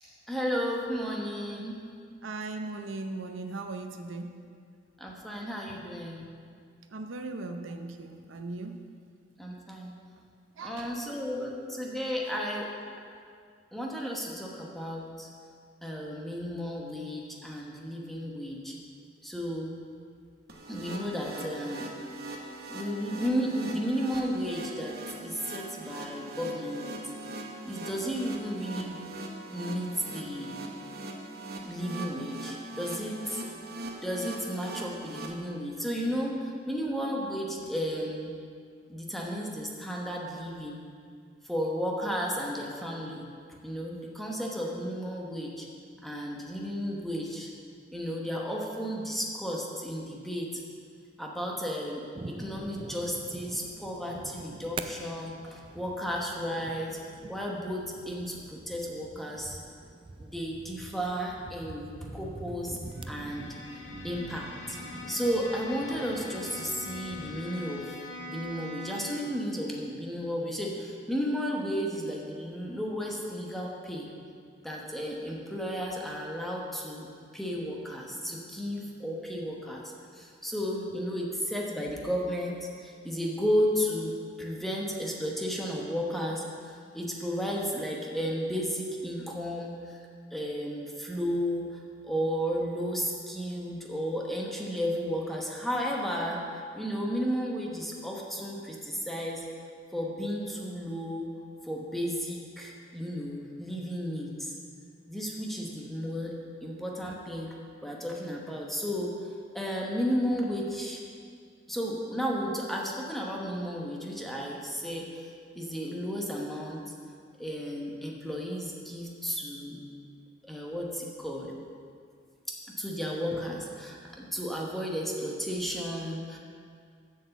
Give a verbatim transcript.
Hello, good morning. Hi, morning, morning. How are you today? I'm fine. How are you doing? I'm very well, thank you. And you? I'm fine. Um, so today I wanted us to talk about uh, minimum wage and living wage. So we know that um, the the minimum wage that is set by government is doesn't even really meet the living wage? Does it does it match up with the living wage? So you know, minimum wage um, determines the standard living for workers and their family. You know, the concept of minimum wage and living wage. You know, they are often discussed in debate about um, economic justice, poverty reduction, workers' rights, while both aim to protect workers they differ in purpose and impact. So I wanted us just to see the meaning of minimum wage. There are so many meanings of minimum wage. So minimum wage is like the lowest legal pay that uh, employers are allowed to pay workers, to give or pay workers. So you know it's set by the government. Is a goal to prevent exploitation of workers. It provides like um, basic income um, flow or low skilled or entry level workers. However, you know, minimum wage is often criticized for being too low for basic, you know, living needs. This, which is the more important thing we are talking about. So, uh, minimum wage so now we'll t- I've spoken about minimum wage, which I say is the lowest amount um, employees give to uh, what's it called to their workers to avoid exploitation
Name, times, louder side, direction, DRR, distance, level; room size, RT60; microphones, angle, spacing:
voice 1, 0.3-1.8 5.0-6.3 7.6-7.7 9.4-10.0 10.6-12.7 13.7-15.3 15.8-18.8 19.2-19.8 20.7-21.9 22.7-26.9 27.6-29.0 29.5-30.6 31.6-33.4 34.0-38.4 38.9-40.8 41.4-43.3 43.6-45.7 46.0-47.5 47.9-50.6 51.2-57.0 57.3-59.6 60.2-62.8 63.1-63.6 64.0-68.0 68.3-74.1 74.6-90.0 90.3-96.5 96.7-99.4 99.9-101.3 101.6-104.5 105.1-106.3 106.6-107.6 107.8-109.3 109.5-111.0 111.7-116.9 117.4-119.8 120.4-121.5 122.5-126.4, equal, ahead, -2 dB, 1.0 m, -33 dB
voice 2, 2.2-4.3 6.9-8.8 10.6-10.9, right 2 dB, 90° right, 6 dB, 0.7 m, -38 dB
sound 1, 20.5-35.3, right 2 dB, 50° right, 1.0 m, -41 dB
sound 2, 52.1-67.4, right 3 dB, 25° right, 0.3 m, -45 dB
Bowed string instrument, 62.9-69.3, left 3 dB, 70° left, 1.8 m, -43 dB
7.8 x 6.4 x 7.0 m, 2.2 s
head